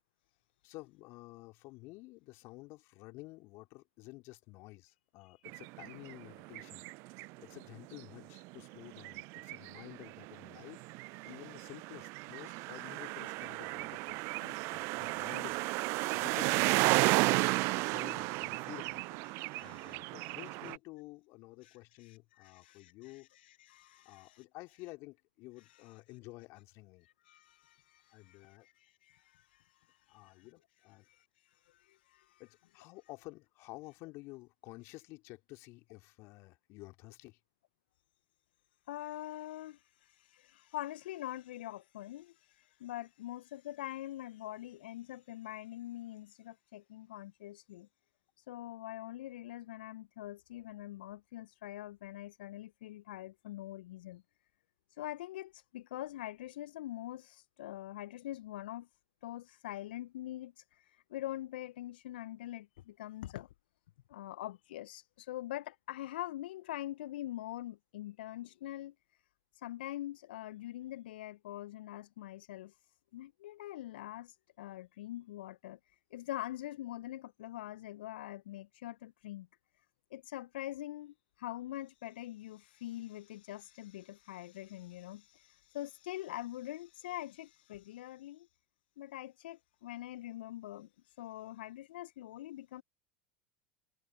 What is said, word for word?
So, uh, for me, the sound of running water isn't just noise, uh, it's a tiny invitation. It's a gentle nudge to slow down. It's a reminder that in life, even the simplest, most ordinary things can be beautiful. And running reminds me of how I feel about it. And uh, that brings me to another question uh, for you, uh, which I feel I think you would uh, enjoy answering me. And, uh, uh, you know, uh, it's how often, how often do you consciously check to see if uh, you are thirsty? Uh, Honestly, not very often, but most of the time my body ends up reminding me instead of checking consciously. So I only realize when I'm thirsty, when my mouth feels dry, or when I suddenly feel tired for no reason. So I think it's because hydration is the most, uh, hydration is one of those silent needs we don't pay attention until it becomes uh, uh, obvious. So, but I have been trying to be more intentional. Sometimes uh, during the day, I pause and ask myself, when did I last uh, drink water? If the answer is more than a couple of hours ago, I make sure to drink. It's surprising how much better you feel with it, just a bit of hydration, you know. So, still, I wouldn't say I check regularly, but I check when I remember. So, hydration has slowly become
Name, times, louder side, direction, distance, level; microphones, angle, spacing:
voice 1, 0.6-6.9 7.4-10.8 11.2-15.6 15.9-17.0 17.6-19.2 19.6-23.3 24.0-27.1 28.1-28.7 30.1-31.1 32.4-37.4, left 22 dB, 55° left, 3.1 m, -51 dB
sound 1, 5.5-7.3 7.6-7.7 7.9-20.8, right 26 dB, 55° right, 0.4 m, -34 dB
voice 2, 19.2-20.3 21.6-24.4 25.6-26.0 27.0-30.5 31.0-32.4 38.9-47.9 48.4-54.2 54.9-58.9 59.2-63.5 64.1-68.9 69.5-72.8 73.1-79.5 80.1-88.5 89.0-92.8, left 14 dB, 70° left, 0.9 m, -44 dB
figure-of-eight pair, 75°, 6 cm